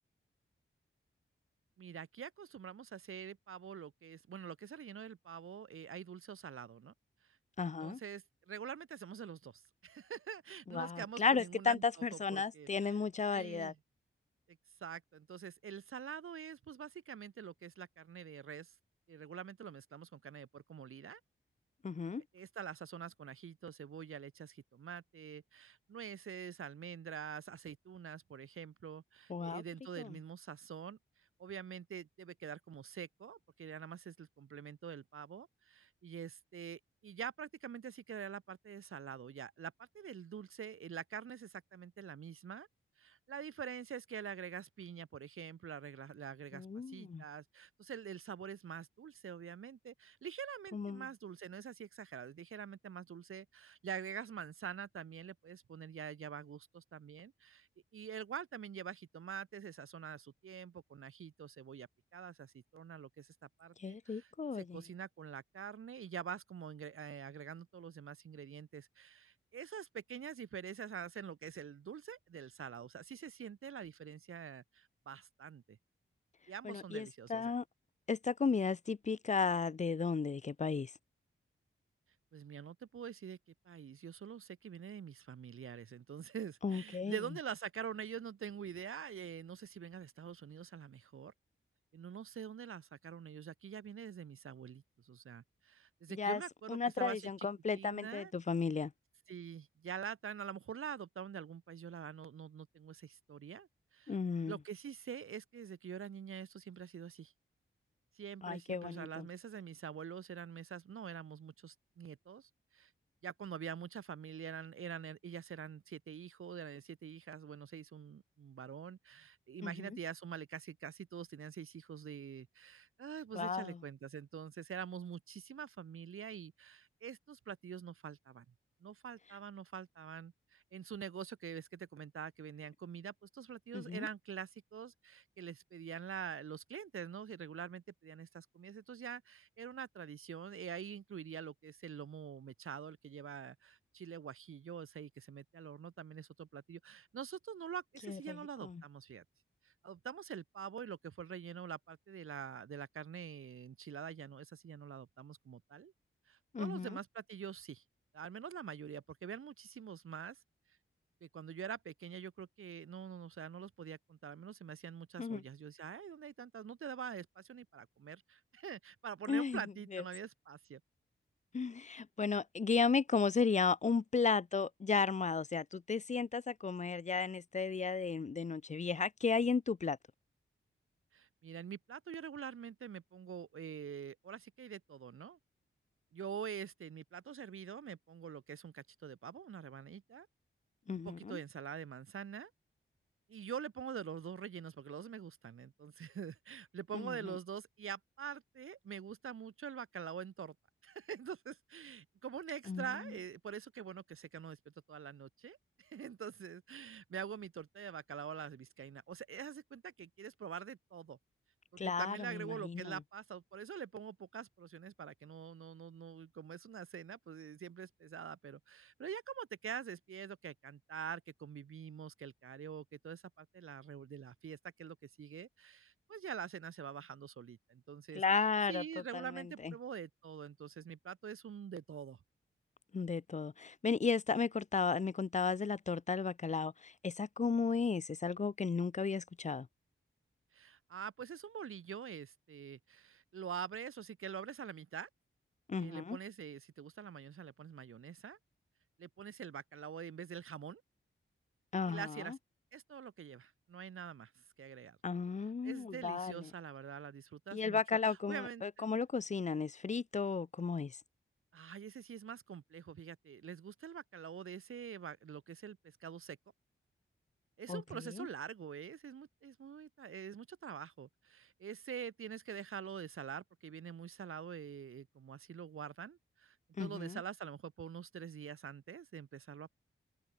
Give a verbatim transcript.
Mira, aquí acostumbramos a hacer pavo, lo que es bueno, lo que es el relleno del pavo, eh, hay dulce o salado, ¿no? Ajá. Entonces, regularmente hacemos de los dos. No nos Guau, quedamos con claro, es que ningún tantas antojo personas porque tienen mucha variedad. sí, exacto. Entonces, el salado es, pues, básicamente lo que es la carne de res, y regularmente lo mezclamos con carne de puerco molida. Ujú. Esta la sazonas con ajito, cebolla, le echas jitomate, nueces, almendras, aceitunas, por ejemplo, eh, Guau, qué dentro del rico. mismo sazón. Obviamente debe quedar como seco, porque ya nada más es el complemento del pavo. Y, este, y ya prácticamente así quedaría la parte de salado ya. La parte del dulce, eh, la carne es exactamente la misma. La diferencia es que ya le agregas piña, por ejemplo, le agregas le agregas Mm, pasitas. Entonces, el el sabor es más dulce, obviamente, ligeramente como más dulce, no es así exagerado, es ligeramente más dulce. Le agregas manzana también, le puedes poner, ya ya va a gustos también. Y y igual también lleva jitomate, se sazona a su tiempo con ajito, cebolla picada, se acitrona lo que es esta parte, qué rico, se oye. cocina con la carne y ya vas como ingre eh, agregando todos los demás ingredientes. Esas pequeñas diferencias hacen lo que es el dulce del salado, o sea, sí se siente la diferencia bastante, y ambos Bueno, son ¿y deliciosos, ¿eh? esta esta comida es típica de dónde? ¿De qué país? Pues mira, no te puedo decir de qué país, yo solo sé que viene de mis familiares, entonces, ¿de Okey. dónde la sacaron ellos? No tengo idea, eh, no sé si venga de Estados Unidos a la mejor, no no sé dónde la sacaron ellos, aquí ya viene desde mis abuelitos, o sea, desde que yo Ya me es acuerdo que una estaba así tradición completamente de chiquitina. tu familia. Sí, ya la traen, a lo mejor la adoptaron de algún país, yo la verdad no no no tengo esa historia. Lo Ujú. que sí sé es que desde que yo era niña esto siempre ha sido así. Siempre, Ay, qué siempre, o sea, las bonito. mesas de mis abuelos eran mesas no éramos muchos nietos, ya cuando había mucha familia eran eran er ellas eran siete hijos, eran de siete hijas, bueno, seis un un varón. Imagínate, Ujú. ya súmale casi casi todos tenían seis hijos de ay, pues échale Guau. cuentas. Entonces, éramos muchísima familia y estos platillos no faltaban, no faltaban, no faltaban. En su negocio, que ves que te comentaba que vendían comida, pues estos platillos Ujú. eran clásicos que les pedían la los clientes, ¿no? Que regularmente pedían estas comidas. Entonces, ya era una tradición, eh, ahí incluiría lo que es el lomo mechado, el que lleva chile guajillo, o sea, y que se mete al horno, también es otro platillo. Nosotros no lo a ese Qué sí ya no lo rico. adoptamos, fíjate. Adoptamos el pavo y lo que fue el relleno, la parte de la de la carne enchilada ya no, esa sí ya no la adoptamos como tal. Todos los Ujú. demás platillos sí, al menos la mayoría, porque habían muchísimos más, que cuando yo era pequeña, yo creo que no no no, o sea, no los podía contar, al menos se me hacían muchas Ujú. ollas. Yo decía: "Ay, ¿dónde hay tantas?". No te daba espacio ni para comer, para poner un platito, no Dios. había espacio. Bueno, guíame cómo sería un plato ya armado, o sea, tú te sientas a comer ya en este día de de Nochevieja, ¿qué hay en tu plato? Mira, en mi plato yo regularmente me pongo, eh, ahora sí que hay de todo, ¿no? Yo, este, en mi plato servido me pongo lo que es un cachito de pavo, una rebanadita, un poquito Ujú. de ensalada de manzana, y yo le pongo de los dos rellenos, porque los dos me gustan, entonces, le pongo de Ujú. los dos, y aparte me gusta mucho el bacalao en torta. Entonces, como un extra, Mm. eh, por eso qué bueno que sé que no despierto toda la noche, entonces, me hago mi torta de bacalao a la vizcaína. O sea, eh, haz de cuenta que quieres probar de todo, porque también Claro, le me agrego lo que es la imagino. pasta, por eso le pongo pocas porciones para que no no no no como es una cena, pues, eh, siempre es pesada, pero pero ya como te quedas despierto, que cantar, que convivimos, que el karaoke, toda esa parte de la reu de la fiesta, que es lo que sigue, pues, ya la cena se va bajando solita. Entonces, Claro, sí, regularmente totalmente. pruebo de todo, entonces, mi plato es un de todo. De todo. Ven, y esta me cortaba me contabas de la torta del bacalao, ¿esa cómo es? Es algo que nunca había escuchado. Ah, pues es un bolillo, este, lo abres, o sí que lo abres a la mitad, eh, le Ujú. pones, eh, si te gusta la mayonesa, le pones mayonesa, le pones el bacalao en vez del jamón y la Ajá. cierras. Es todo lo que lleva, no hay nada más que agregar. Ah, Es vale. deliciosa, la verdad, la ¿Y disfrutas el mucho. bacalao cómo, eh, Obviamente cómo lo cocinan? ¿Es frito o cómo es? ay, ese sí es más complejo, fíjate. ¿Les gusta el bacalao de ese ba lo que es el pescado seco? Es un proceso Okey. largo, ¿eh? Es es muy es muy ta es mucho trabajo. Ese tienes que dejarlo desalar, porque viene muy salado, eh, como así lo guardan. Entonces, lo Ujú. desalas a lo mejor por unos tres días antes de empezarlo a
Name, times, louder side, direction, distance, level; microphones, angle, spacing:
voice 1, 1.8-6.9 7.6-11.8 12.1-13.0 13.3-13.8 14.5-18.7 19.1-21.2 22.3-31.0 31.4-42.7 43.0-57.7 57.9-63.3 63.6-75.8 76.5-77.5 82.3-83.4 83.6-91.3 91.9-97.5 97.7-98.3 99.3-103.7 103.9-104.2 104.5-107.3 108.1-112.9 113.2-128.4 128.8-149.2 149.6-155.9 156.3-157.8 158.1-160.4 161.2-170.8 181.1-185.4 186.1-190.3 190.9-192.5 193.3-200.5 200.8-211.2 211.7-228.2 228.7-232.2 240.5-245.1 245.7-248.4 249.0-250.8 251.9-252.3 252.7-254.3 254.6-255.0 255.6-258.9 261.5-266.4 267.6-279.7, right 8 dB, 85° right, 1.0 m, -46 dB
voice 2, 7.6-8.0 10.7-13.7 21.8-22.2 29.3-29.6 30.0-30.2 46.5-47.2 50.7-51.0 63.8-64.8 76.6-77.6 78.1-80.9 86.6-87.1 96.1-96.4 96.7-98.9 104.1-104.6 108.4-109.3 119.6-119.7 123.3-123.8 133.7-134.1 148.1-148.8 156.5-157.0 165.2-165.4 169.3-169.6 169.9-170.0 171.5-180.0 190.9-191.4 196.9-197.1 202.7-202.8 211.8-213.0 228.1-228.8 229.1-229.2 229.6-229.7 232.9-239.7 245.7-246.2 251.7-252.4 255.0-256.5 257.5-261.0 267.7-267.8 268.1-268.3 276.8-277.2, left 5 dB, 35° left, 0.6 m, -34 dB
wide cardioid pair, 115°, 21 cm